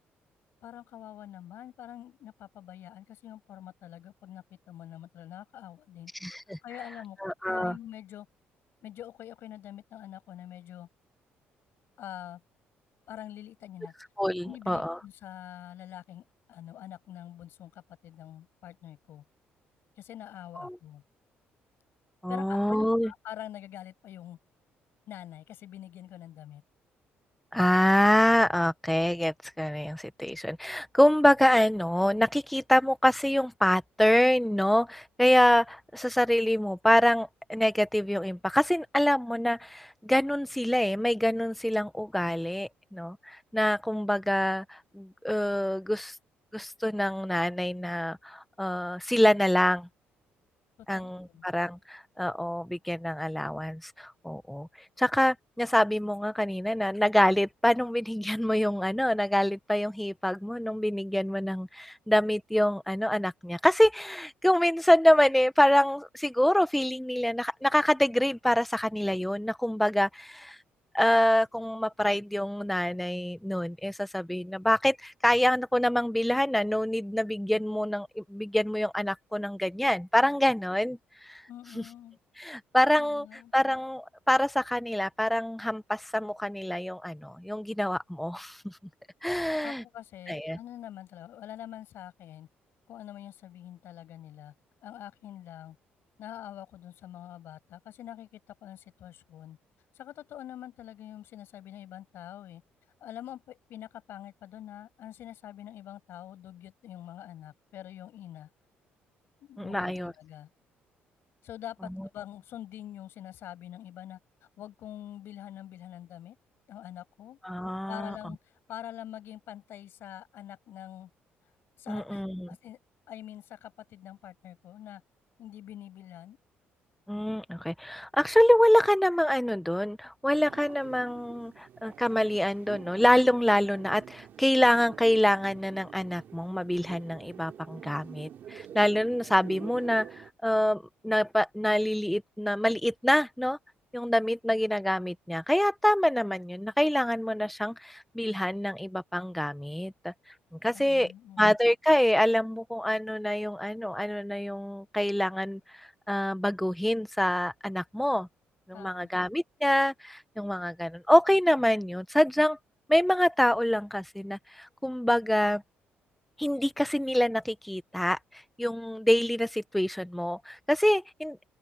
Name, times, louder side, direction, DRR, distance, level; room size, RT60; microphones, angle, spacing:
voice 1, 0.6-6.1 6.6-7.2 7.5-8.3 8.8-10.9 12.0-12.4 13.1-13.9 14.4-19.2 20.0-21.0 22.3-24.4 25.1-26.6 50.8-51.4 81.5-82.2 83.0-83.5 89.6-92.5 92.9-94.5 94.8-95.8 96.2-99.6 99.9-102.6 103.0-108.5 109.4-110.5 111.4-114.2 114.6-116.4 116.7-117.4 117.9-121.1 121.8-122.8 123.1-125.0 125.4-126.4 150.7-151.4 158.7-159.2, left 12 dB, 65° left, 7.6 m, -45 dB
voice 2, 6.2-6.6 7.2-7.8 14.2-15.0 20.6-20.8 22.2-23.1 27.5-46.2 46.5-49.9 50.9-54.7 55.0-70.6 70.9-81.4 81.8-81.9 82.4-88.8 89.2-89.8 90.3-90.6 109.6-110.1 117.4-118.1 121.9-122.5 127.1-143.6 143.9-150.1 150.6-151.1 151.4-158.3 158.7-162.6 162.9-165.6 166.4-168.2 168.6-171.4, left 1 dB, ahead, 0.7 m, -26 dB
sound 1, 130.4-140.3, right 9 dB, 55° right, 2.3 m, -47 dB
open air
cardioid pair, 150°, 4 cm